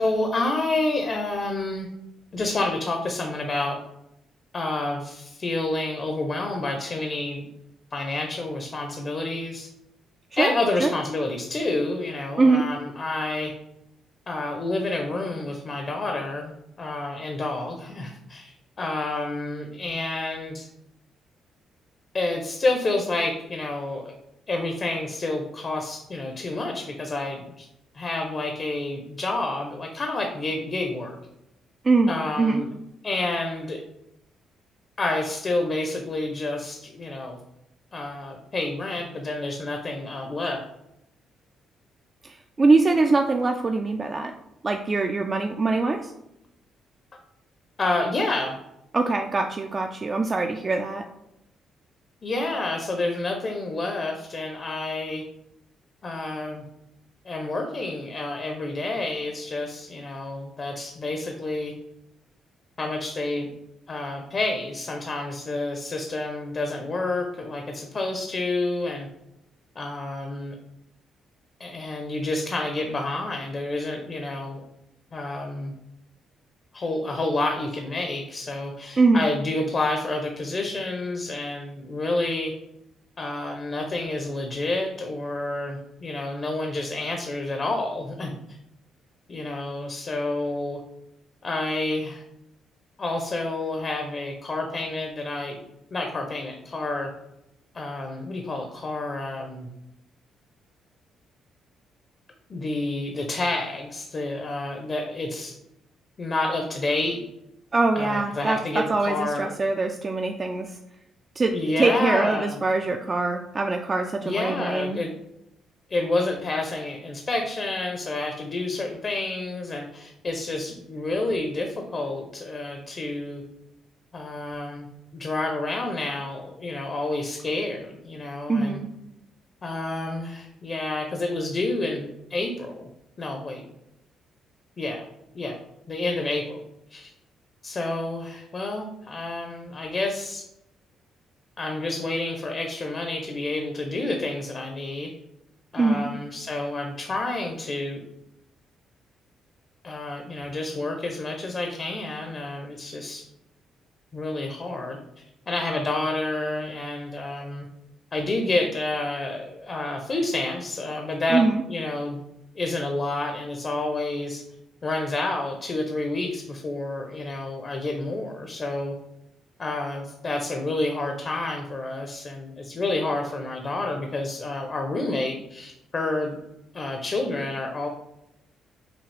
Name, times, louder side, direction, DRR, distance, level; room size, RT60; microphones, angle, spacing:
voice 1, 0.0-1.9 2.3-3.8 4.5-7.5 7.9-9.7 10.4-13.5 14.3-20.7 22.1-24.1 24.5-27.7 27.9-31.2 32.1-32.7 33.0-33.8 35.0-37.4 37.9-40.6 47.8-48.6 52.2-55.2 56.0-56.6 57.2-61.7 62.8-63.5 63.9-69.1 69.8-70.5 71.6-74.6 75.1-75.7 76.7-82.5 83.2-88.3 89.3-90.8 91.4-92.2 93.0-95.6 95.9-97.1 97.7-99.7 102.5-105.6 106.2-107.3 107.9-109.5 111.5-112.6 114.2-115.1 115.9-123.4 124.1-128.8 129.6-132.9 133.2-133.7 134.8-135.0 135.3-135.6 135.9-136.6 136.9-137.1 137.6-140.4 141.6-145.1 145.7-148.0 149.8-153.2 154.1-155.0 155.5-157.7 158.1-161.4 161.7-162.2 162.6-164.4 164.8-168.9 169.6-176.3 176.7-177.9, left 2 dB, 40° left, 3 dB, 0.7 m, -29 dB
voice 2, 42.2-44.3 44.6-46.1 48.9-51.0 79.0-79.3 107.7-110.8 111.4-111.5 111.8-115.0 128.5-128.9 145.8-146.1 161.3-161.6, right 3 dB, 30° right, 4 dB, 0.3 m, -23 dB
5.9 x 2.4 x 3.3 m, 0.84 s
cardioid pair, 90°, 0 cm